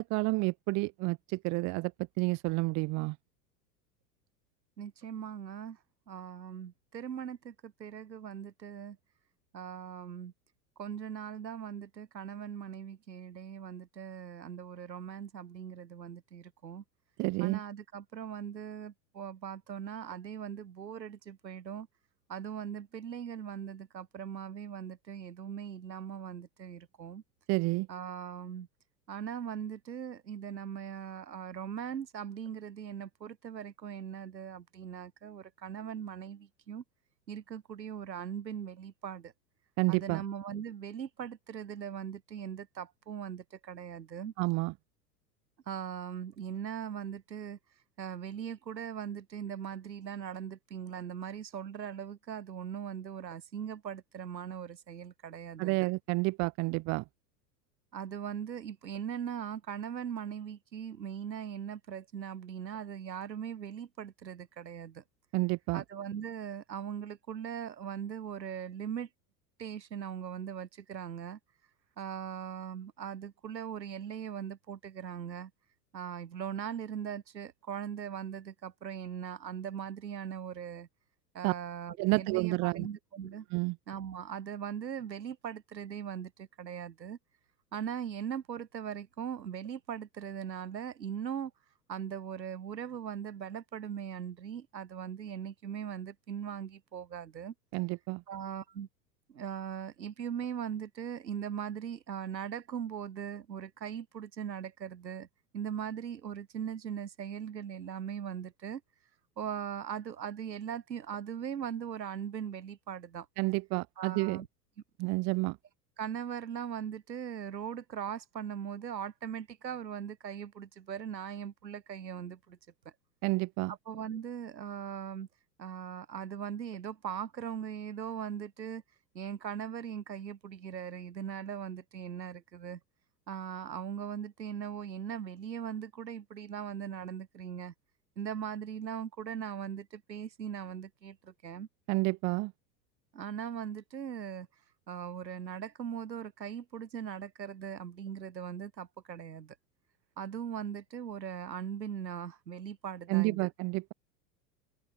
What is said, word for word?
காலம் எப்படி வச்சுக்கிறது? அத பத்தி நீங்க சொல்ல முடியுமா? நிச்சயமாங்க. ஆம், திருமணத்துக்கு பிறகு வந்துட்டு, ஆம், கொஞ்ச நாள் தான் வந்துட்டு கணவன் மனைவிக்கு இடையே வந்துட்டு அந்த ஒரு ரொமான்ஸ் அப்படிங்கிறது வந்துட்டு இருக்கும். சரி. ஆனா, அதுக்கப்புறம் வந்து போ பார்த்தோம்னா, அதே வந்து போர் அடிச்சு போயிடும். அதுவும் வந்து பிள்ளைகள் வந்ததுக்கு அப்புறமாவே வந்துட்டு எதுவுமே இல்லாம வந்துட்டு இருக்கும். சரி. ஆம். ஆனா வந்துட்டு, இத நம்ம அ ரொமான்ஸ் அப்படிங்கிறது என்ன பொறுத்தவரைக்கும் என்னது அப்படின்னாக்க, ஒரு கணவன் மனைவிக்கும் இருக்கக்கூடிய ஒரு அன்பின் வெளிப்பாடு. அத கண்டிப்பா. நம்ம வந்து வெளிப்படுத்துறதுல வந்துட்டு எந்த தப்பும் வந்துட்டு கிடையாது. ஆமா. ஆம், என்ன வந்துட்டு அ வெளிய கூட வந்துட்டு இந்த மாதிரிலாம் நடந்துப்பீங்களா? அந்த மாரி சொல்ற அளவுக்கு அது ஒண்ணும் வந்து ஒரு அசிங்கப்படுத்துறமான ஒரு செயல் கிடையாது அது. கிடையாது. கண்டிப்பா, கண்டிப்பா. அது வந்து இப்ப என்னன்னா, கணவன் மனைவிக்கு மெயினா என்ன பிரச்சனை அப்டின்னா, அத யாருமே வெளிப்படுத்துறது கிடையாது. கண்டிப்பா. அது வந்து அவங்களுக்குள்ள வந்து ஒரு லிமிட்டேஷன் அவங்க வந்து வச்சுக்கிறாங்க. ஆ அதுக்குள்ள ஒரு எல்லைய வந்து போட்டுக்கிறாங்க. ஆ இவ்ளோ நாள் இருந்தாச்சு, குழந்தை வந்ததுக்கு அப்புறம் என்ன? அந்த மாதிரியான ஒரு ஆ த எண்ணத்துக்கு எல்லைய வந்துர்றாங்க. வரைந்து கொண்டு ம். ஆமா. அத வந்து வெளிப்படுத்துறதே வந்துட்டு கிடையாது. ஆனா, என்ன பொறுத்தவரைக்கும் வெளிப்படுத்துறதுனால, இன்னும் அந்த ஒரு உறவு வந்து பலப்படுமே அன்றி, அது வந்து என்னைக்குமே வந்து பின்வாங்கி போகாது. கண்டிப்பா. ஆ ஆ எப்பயுமே வந்துட்டு இந்த மாதிரி அ நடக்கும்போது, ஒரு கை புடிச்சு நடக்கிறது, இந்த மாதிரி ஒரு சின்ன சின்ன செயல்கள் எல்லாமே வந்துட்டு, ஒ அது அது எல்லாத்தையும் அதுவே வந்து ஒரு அன்பின் வெளிப்பாடு தான். கண்டிப்பா. ஆ அதுவே நிஜமா. கணவர்லாம் வந்துட்டு ரோடு கிராஸ் பண்ணும்போது, ஆட்டோமேட்டிக்கா அவரு வந்து கைய புடிச்சுப்பாரு. நான் என் புள்ள கைய வந்து புடிச்சுப்பேன். கண்டிப்பா. அப்போ வந்து ஆ ஆ அது வந்து ஏதோ பார்க்குறவங்க ஏதோ வந்துட்டு, என் கணவர் என் கைய புடிக்கிறாரு. இதனால வந்துட்டு என்ன இருக்குது? ஆ அவங்க வந்துட்டு என்னவோ, "என்ன வெளிய வந்து கூட இப்படிலாம் வந்து நடந்துக்கிறீங்க?" இந்த மாதிரிலாம் கூட நான் வந்துட்டு பேசி நான் வந்து கேட்டுருக்கேன். கண்டிப்பா. ஆனா வந்துட்டு, அ ஒரு நடக்கும்போது ஒரு கை புடிச்சு நடக்கிறது அப்படிங்கிறது வந்து தப்பு கிடையாது. அதுவும் வந்துட்டு ஒரு அன்பின் அ வெளிப்பாடு தான் கண்டிப்பா, இது. கண்டிப்பா.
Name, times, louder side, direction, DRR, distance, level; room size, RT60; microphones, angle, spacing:
voice 1, 0.0-1.9 2.2-3.2 17.2-17.6 27.5-27.9 39.8-40.2 44.4-44.7 55.6-57.0 65.3-65.8 81.4-81.5 82.0-82.9 83.5-83.8 97.7-98.2 113.4-114.4 115.0-115.6 123.2-123.7 141.9-142.5 153.1-153.9, right 27 dB, 35° right, 0.6 m, -30 dB
voice 2, 4.8-5.8 6.1-9.0 9.5-10.3 10.8-16.8 17.4-21.9 22.3-27.2 27.9-28.7 29.1-36.8 37.3-39.3 39.9-44.3 45.7-47.6 48.0-55.9 57.9-65.0 65.7-69.1 69.6-71.4 72.0-75.5 75.9-80.9 81.3-83.5 83.9-87.2 87.7-91.5 91.9-97.5 98.3-98.9 99.3-105.3 105.5-108.8 109.4-113.3 114.0-114.5 116.0-122.6 123.7-125.3 125.6-128.8 129.1-132.8 133.3-137.7 138.2-141.7 143.1-144.5 144.9-149.6 150.2-153.5, right 8 dB, 85° right, 2.5 m, -40 dB
open air
hypercardioid pair, 90°, 49 cm